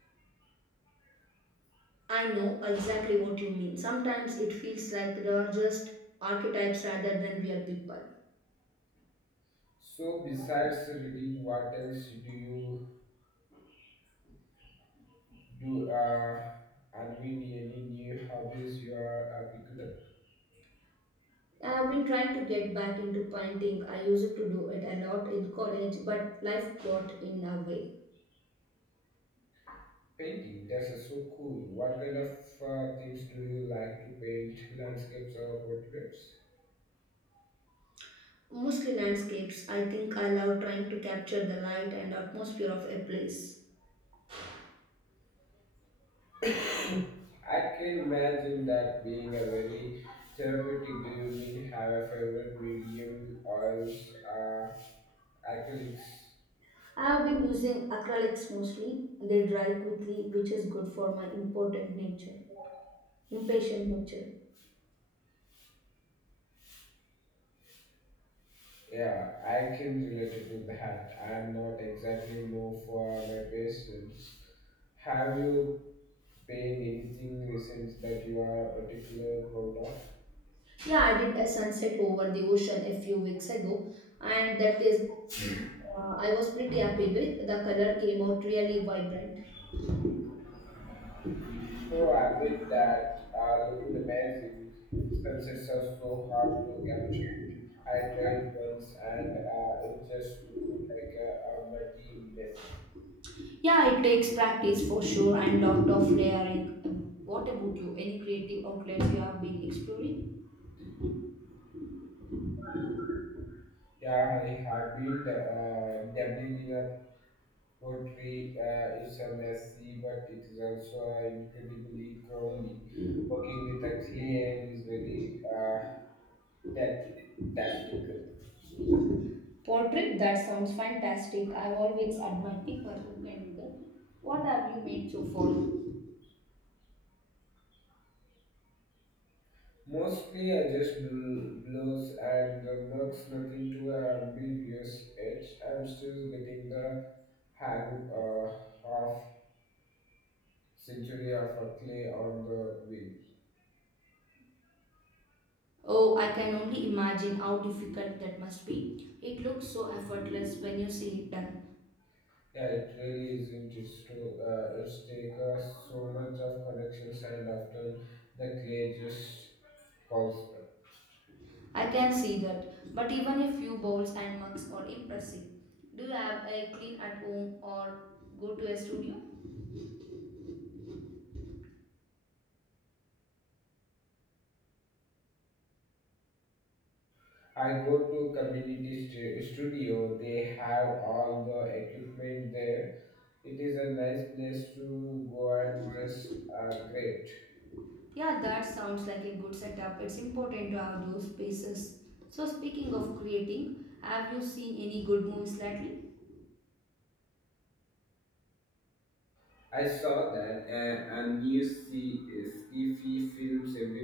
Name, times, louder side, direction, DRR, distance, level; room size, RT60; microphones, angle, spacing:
voice 1, 2.1-5.8 6.2-8.0 10.4-10.5 21.6-27.8 38.0-38.2 38.5-43.5 44.3-44.7 57.0-62.9 63.3-64.3 80.8-83.9 84.2-85.1 85.8-90.5 91.2-91.8 93.9-94.1 94.9-95.3 96.4-97.6 98.2-98.3 99.1-99.4 100.5-100.8 102.1-102.2 102.6-110.3 110.8-111.2 111.7-113.4 121.9-122.0 122.9-123.4 123.9-124.3 124.9-125.3 126.6-126.9 127.4-127.8 128.7-129.3 129.6-133.9 134.2-135.9 155.8-161.7 171.3-175.4 175.9-181.6 195.8-195.9 196.2-196.3 197.6-206.4, equal, 25° right, -2 dB, 0.5 m, -32 dB
voice 2, 9.8-12.8 13.5-13.9 14.6-14.7 15.3-16.5 16.9-19.9 29.7-29.8 30.2-32.3 32.6-36.3 46.3-54.9 55.4-56.3 56.7-56.9 65.6-65.7 66.6-66.8 67.6-67.8 68.5-74.5 75.0-75.7 76.5-80.1 85.3-85.9 89.5-89.9 90.6-94.8 95.2-97.0 97.7-100.5 100.9-102.6 112.6-112.7 113.0-113.1 114.0-116.9 117.8-123.0 123.3-125.9 126.7-126.9 127.6-127.8 128.1-128.2 128.6-128.7 139.9-147.0 147.6-149.2 150.8-153.1 162.5-169.8 170.1-171.0 187.3-192.9 193.4-197.4 209.6-214.0, equal, 20° left, -4 dB, 0.6 m, -35 dB
2.1 x 2.0 x 3.0 m, 0.80 s
head